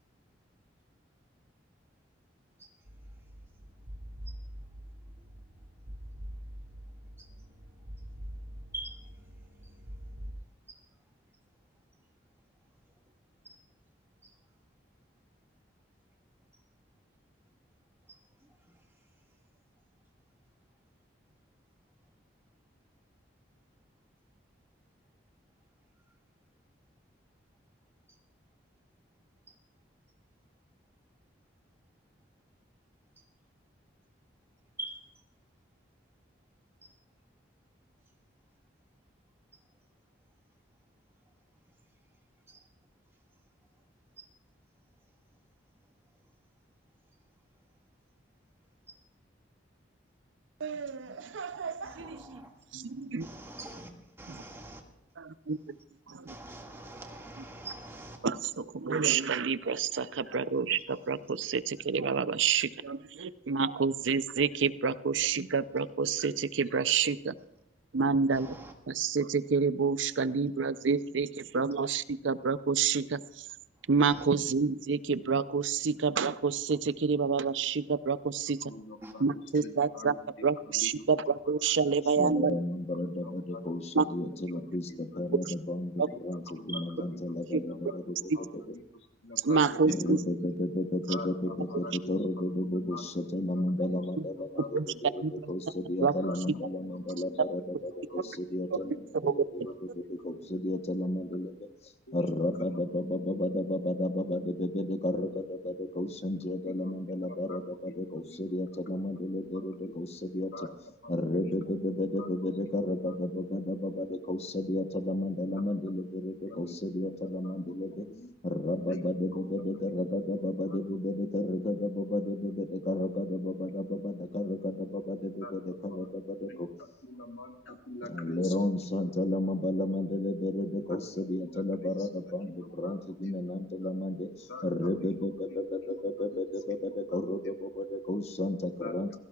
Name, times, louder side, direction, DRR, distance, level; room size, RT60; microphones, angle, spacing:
sound 1, 2.8-10.3, equal, 60° right, 2.3 m, -45 dB
voice 1, 8.7-9.2 10.7-10.8 13.4-13.6 14.2-14.3 16.5-16.6 18.1-18.9 28.1-28.2 29.5-29.6 33.2-33.3 34.8-35.1 36.8-36.9 39.5-39.6 41.2-41.3 42.5-42.7 44.2-44.3 46.1-46.2 48.9-49.0 51.8-54.8 56.2-58.2 60.7-60.8 68.3-68.7 74.1-74.3 79.0-79.1 86.7-86.8, right 2 dB, 15° right, 1 dB, 1.9 m, -45 dB
voice 2, 50.6-52.4 52.7-53.3 55.2-55.7 56.1-56.3 58.2-60.8 61.1-67.3 67.9-68.5 68.9-73.4 73.9-78.6 79.2-80.1 80.4-82.5 83.9-84.0 86.0-86.1 87.5-87.6 89.4-90.2 94.2-94.3 94.7-94.8 95.2-95.5 96.0-96.1 99.2-99.3, right 5 dB, 75° right, 14 dB, 0.6 m, -28 dB
voice 3, 78.6-81.3 81.6-81.9 83.2-83.8 84.5-85.5 86.1-86.2 86.5-87.4 87.6-90.5 91.1-93.1 93.4-95.1 96.2-96.4 96.8-97.4 98.1-99.0 99.7-99.8 100.3-100.5 102.1-102.2 102.6-103.2 106.6-107.7 108.2-108.4 109.5-109.9 110.5-110.7 111.0-111.5 112.2-112.3 112.8-113.1 116.5-116.8 117.2-118.3 118.8-119.0 119.3-119.6 119.8-120.0 120.4-120.8 125.4-125.5 125.9-126.1 126.5-128.5 130.9-131.0 131.4-131.6 131.9-132.1 132.5-133.3 133.8-133.9 134.4-135.6 135.9-136.0 136.3-136.4 137.1-137.2 138.8-139.0, left 2 dB, 80° left, 4 dB, 1.8 m, -46 dB
voice 4, 82.2-86.4 86.7-88.5 89.9-99.7 100.1-110.5 111.1-118.1 118.4-126.7 128.1-134.3 134.6-139.1, left 1 dB, 35° left, 7 dB, 1.0 m, -33 dB
27.0 x 17.0 x 2.4 m, 0.82 s
head